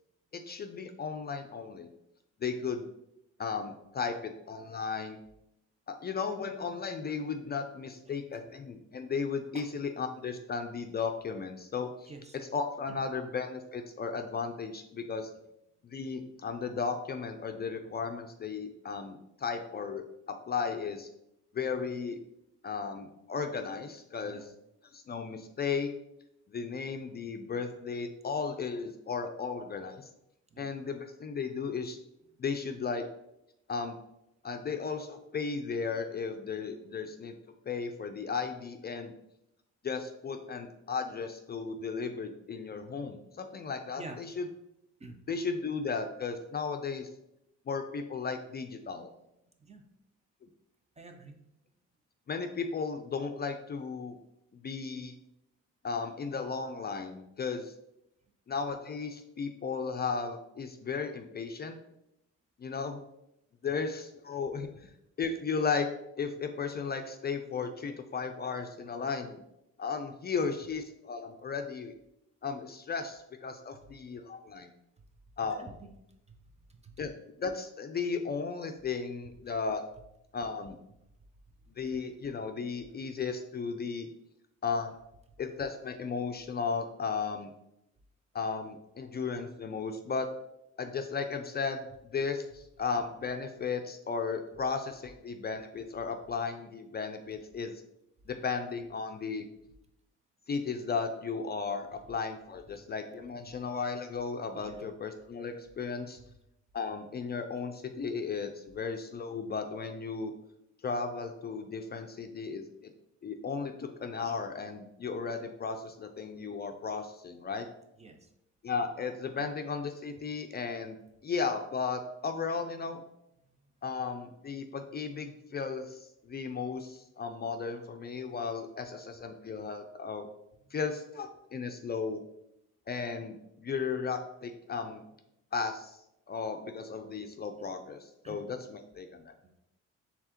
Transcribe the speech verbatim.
It should be online only. They could um, type it online. Uh, you know, when online, they would not mistake a thing and they would easily understand the documents. So Yes. it's also another benefits or advantage because the um the document or the requirements they um type or apply is very um organized Yeah. because there's no mistake. The name, the birth date, all is or organized. And the best thing they do is they should like um uh, they also pay there if there there's need to pay for the I D and just put an address to deliver it in your home, something like that. Yeah. They should they should do that because nowadays more people like digital. Yeah. I agree. Many people don't like to be um, in the long line because nowadays people have is very impatient. You know, there's no if you like if a person like stay for three to five hours in a line, um, he or she's um, already um stressed because of the long line. I Um, agree. yeah, that's the only thing that um the you know the easiest to the um it tests my emotional um um endurance the most. But uh, just like I've said, this um benefits or processing the benefits or applying the benefits is depending on the cities that you are applying for. Just like you mentioned a while ago about Yeah. your personal experience, um, in your own city, it's very slow. But when you travel to different cities, it, it only took an hour and you already processed the thing you are processing, right? Yes. Yeah, it's depending on the city and yeah, but overall, you know, um, the Pag-ibig feels the most um, modern for me, while S S S M feel uh, feels stuck in a slow and bureaucratic um path uh, because of the slow progress. So that's my take on that.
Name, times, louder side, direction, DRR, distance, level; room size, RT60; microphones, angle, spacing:
voice 1, 0.3-1.9 2.4-2.9 3.4-5.2 5.9-12.1 12.5-15.3 15.8-21.1 21.5-22.2 22.6-24.5 24.9-25.9 26.5-30.1 30.6-32.0 32.4-33.0 33.7-33.9 34.4-37.4 37.7-39.1 39.8-44.5 45.3-47.1 47.7-49.1 52.3-54.2 54.5-55.1 55.8-57.7 58.5-61.8 62.6-63.0 63.6-64.9 65.2-65.9 66.2-69.4 69.8-71.9 72.4-74.7 75.4-75.8 77.0-77.1 77.4-79.8 80.3-80.8 81.7-84.1 84.6-84.9 85.4-87.5 88.3-90.3 90.8-97.8 98.3-99.5 100.5-106.2 106.7-110.3 110.8-112.9 113.2-117.7 118.6-121.0 121.2-123.0 123.8-130.3 130.7-132.2 132.9-135.0 135.5-136.0 136.3-139.3, left 5 dB, 35° left, 6 dB, 0.4 m, -35 dB
voice 2, 12.1-12.4 12.9-13.0 24.2-24.5 30.5-30.7 43.9-44.2 45.0-45.2 49.6-49.8 51.0-51.4 63.7-63.8 75.0-75.1 75.4-75.9 76.3-77.0 102.7-102.9 103.5-103.6 104.6-104.9 106.3-106.4 118.0-118.3 119.4-119.5 123.5-123.6 130.7-130.8 138.2-138.4, right 3 dB, 20° right, 5 dB, 0.5 m, -49 dB
4.6 x 3.5 x 2.9 m, 0.81 s
cardioid pair, 90°, 30 cm